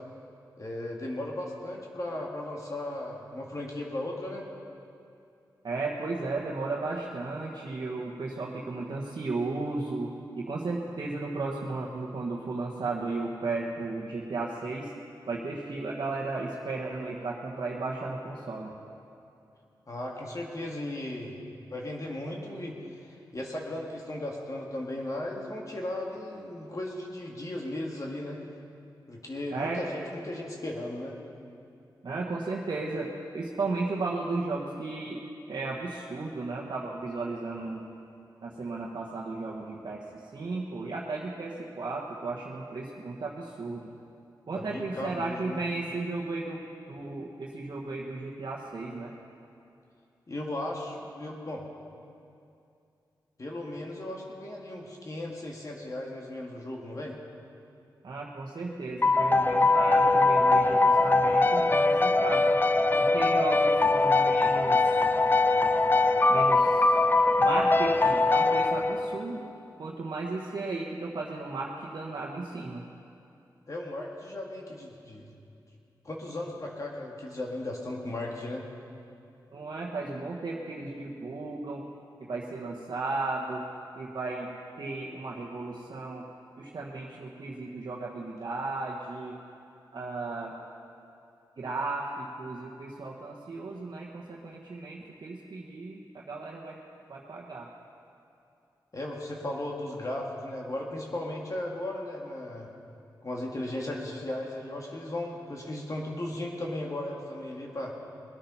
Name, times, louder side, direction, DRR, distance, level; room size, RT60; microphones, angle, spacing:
voice 1, 0.6-4.5 19.9-21.4 21.7-28.4 29.1-31.2 44.5-45.6 50.3-51.6 53.4-57.2 73.7-75.4 76.0-78.7 98.9-102.7 103.2-107.9, left 1 dB, 45° left, -2 dB, 1.9 m, -36 dB
voice 2, 5.6-14.9 15.3-18.7 29.5-29.8 32.0-37.8 38.4-43.9 44.5-46.6 46.9-49.1 58.0-62.6 63.0-65.0 66.3-66.8 67.4-69.5 69.8-72.8 79.5-81.8 82.2-83.6 83.9-84.5 84.8-86.3 86.6-89.4 89.9-90.6 91.6-96.8 97.1-97.7, right 3 dB, 65° right, -4 dB, 1.4 m, -35 dB
sound 1, 59.0-69.4, left 3 dB, 25° left, 0.5 m, -22 dB
20.5 x 8.9 x 5.6 m, 2.6 s
cardioid pair, 60°, 8 cm